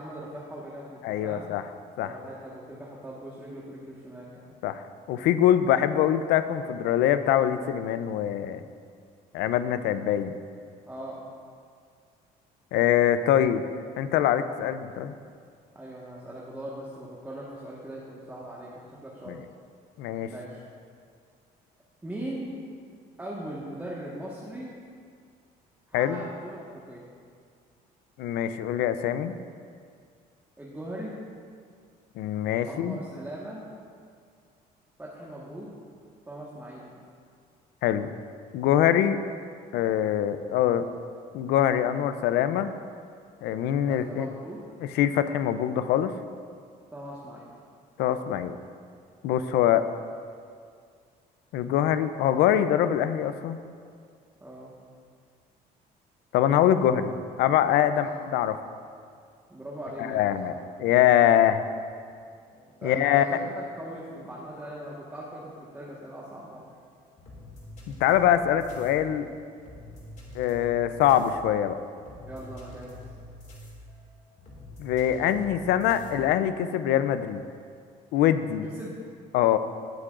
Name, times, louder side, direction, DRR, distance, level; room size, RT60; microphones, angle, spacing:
voice 1, 0.0-1.4 2.0-4.6 10.9-11.3 15.7-18.7 19.0-19.3 20.3-20.6 22.0-22.5 23.2-24.7 25.9-27.1 30.6-31.2 32.7-33.7 35.0-35.7 36.2-37.0 43.9-44.6 46.9-47.5 54.4-54.7 58.0-58.2 59.5-60.5 62.8-66.6 72.2-73.0 78.6-79.0, right 1 dB, 10° right, -6 dB, 1.5 m, -40 dB
voice 2, 1.0-1.6 2.0-2.1 4.6-4.8 5.1-8.6 9.3-10.4 12.7-13.6 14.0-15.1 19.3-19.4 20.0-20.3 25.9-26.2 28.2-29.3 32.2-33.0 37.8-38.1 38.5-39.2 39.7-40.9 41.3-42.7 43.4-44.3 44.8-46.1 48.0-48.6 49.2-49.8 51.5-53.6 56.3-58.5 60.0-60.5 60.8-61.6 62.8-63.3 68.0-69.3 70.3-71.8 74.8-77.4 78.1-78.7 79.3-79.6, left 11 dB, 85° left, 12 dB, 0.5 m, -23 dB
sound 1, 62.2-76.4, left 1 dB, 45° left, 2.3 m, -47 dB
17.5 x 8.4 x 2.5 m, 2.2 s
cardioid pair, 110°, 17 cm